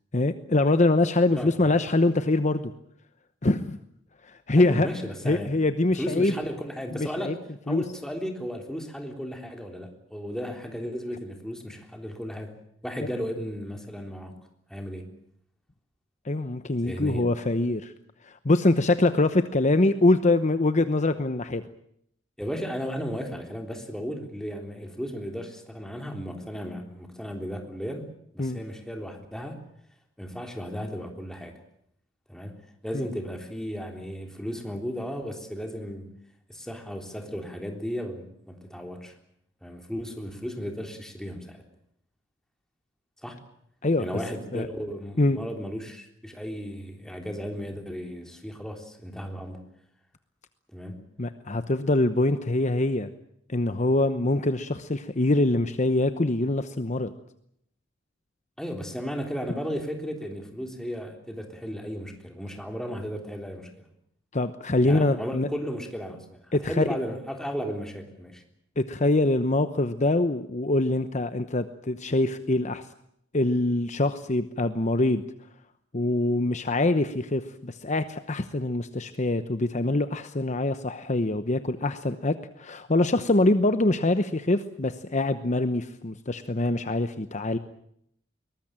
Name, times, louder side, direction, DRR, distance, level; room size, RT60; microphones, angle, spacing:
voice 1, 0.1-2.6 3.4-3.8 4.2-4.9 5.2-6.3 6.9-7.3 7.7-7.8 16.2-17.9 18.2-21.6 28.4-28.6 32.9-33.0 43.8-44.1 44.5-44.7 45.2-45.4 51.2-53.1 53.5-57.1 64.3-65.5 66.5-66.9 68.8-72.8 73.3-75.2 75.9-87.6, left 2 dB, 40° left, 10 dB, 0.9 m, -24 dB
voice 2, 4.6-5.5 6.0-7.4 7.7-12.5 12.8-14.3 14.7-15.1 16.8-17.2 22.4-29.6 30.2-31.6 32.3-32.6 32.8-36.1 36.5-39.1 39.6-41.6 43.2-43.4 44.0-49.6 50.7-51.0 58.6-63.9 64.8-68.4, equal, 5° left, 3 dB, 3.6 m, -35 dB
22.5 x 19.5 x 9.0 m, 0.72 s
head